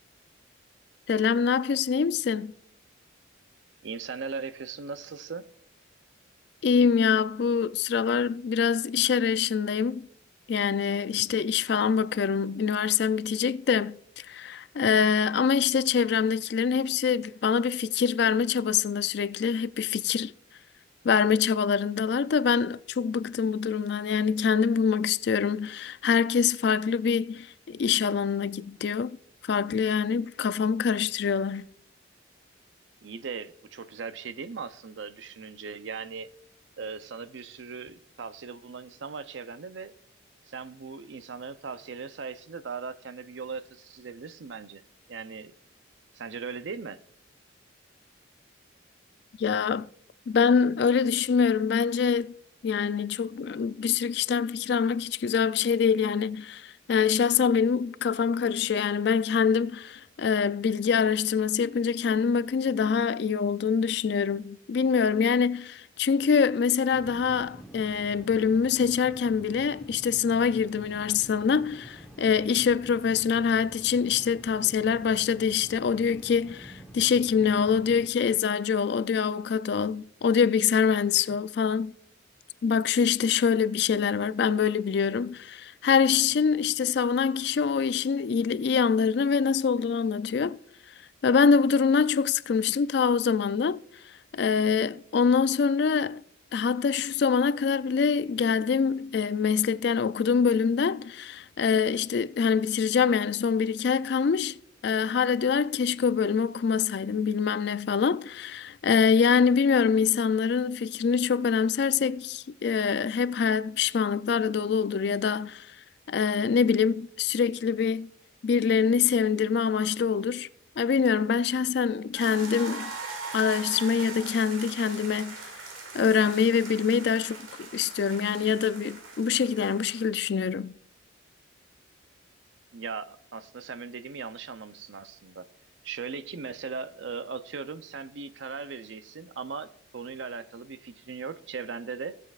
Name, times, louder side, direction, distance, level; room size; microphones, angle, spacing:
voice 1, 1.1-2.5 6.6-10.1 10.5-20.3 21.0-29.1 29.4-31.7 49.4-49.9 50.3-52.3 52.6-81.9 82.6-90.6 91.2-93.8 94.3-96.2 96.5-104.6 104.8-115.7 116.1-118.1 118.4-120.5 120.8-122.9 123.3-125.3 125.9-130.7, left 6 dB, 55° left, 0.3 m, -25 dB
voice 2, 3.8-5.5 33.0-36.3 36.8-39.9 40.5-44.8 45.1-45.5 46.1-47.0 132.7-135.5 135.8-142.2, right 5 dB, 70° right, 0.6 m, -38 dB
sound 1, 66.9-78.1, equal, ahead, 0.9 m, -48 dB
sound 2, 122.1-130.3, right 3 dB, 90° right, 2.2 m, -41 dB
18.5 x 7.5 x 2.4 m
head